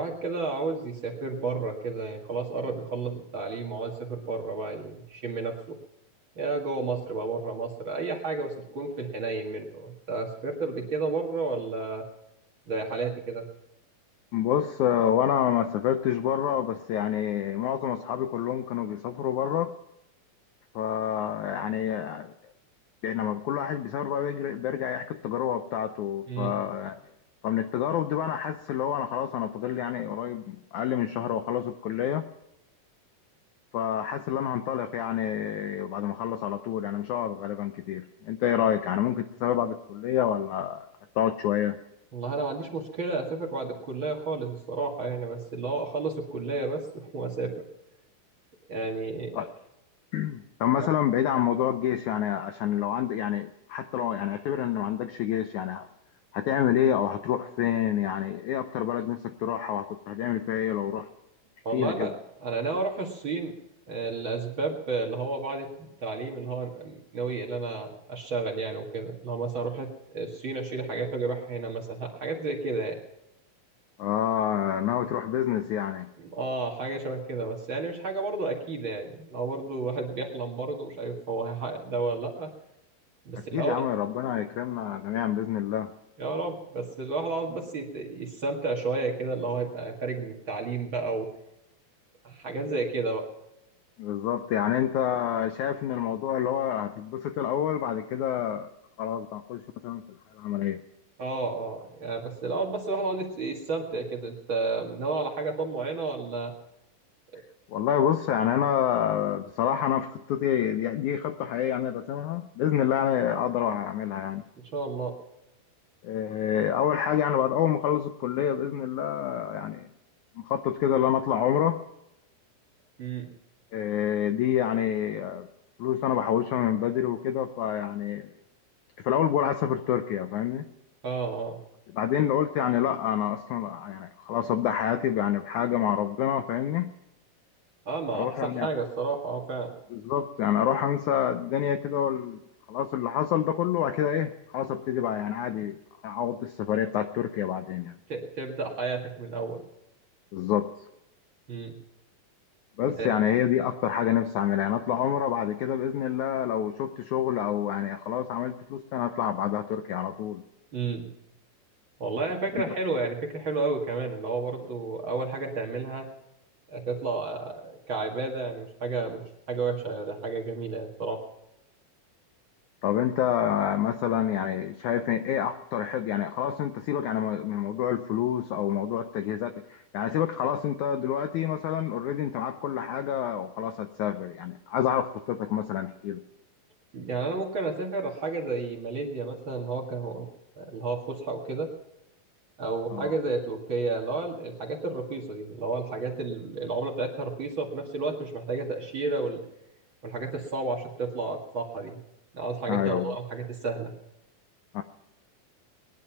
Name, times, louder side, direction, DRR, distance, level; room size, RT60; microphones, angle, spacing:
voice 1, 0.0-5.8 6.4-12.0 12.7-13.5 26.3-26.6 42.1-47.6 48.7-49.4 50.8-50.9 61.6-63.6 63.9-73.0 76.3-82.5 83.3-83.7 86.2-91.3 92.2-93.3 101.2-106.5 107.3-107.4 114.6-115.1 123.0-123.3 131.0-131.6 137.9-139.7 148.1-149.6 151.5-151.8 152.9-153.1 160.7-161.1 162.0-166.0 166.7-171.2 186.9-190.3 190.6-191.7 192.6-199.4 200.0-202.0 202.3-203.9, right 3 dB, 40° right, 0 dB, 2.2 m, -31 dB
voice 2, 14.3-19.7 20.8-22.3 23.0-27.0 27.4-32.3 33.7-40.8 41.2-41.8 49.3-49.5 50.1-55.9 56.3-61.1 61.7-62.1 74.0-76.1 83.4-85.9 94.0-98.7 99.0-100.0 100.4-100.8 107.7-114.4 116.0-119.9 120.4-121.8 123.7-125.5 125.8-128.3 129.0-130.6 131.9-136.9 138.2-138.7 139.9-142.4 142.7-145.8 146.0-148.0 150.3-150.7 152.8-160.4 162.6-162.8 172.8-186.2 192.9-193.1 202.7-203.2 204.7-204.8, left 10 dB, 75° left, 8 dB, 1.8 m, -28 dB
21.5 x 11.0 x 5.9 m, 0.88 s
omnidirectional pair, 4.2 m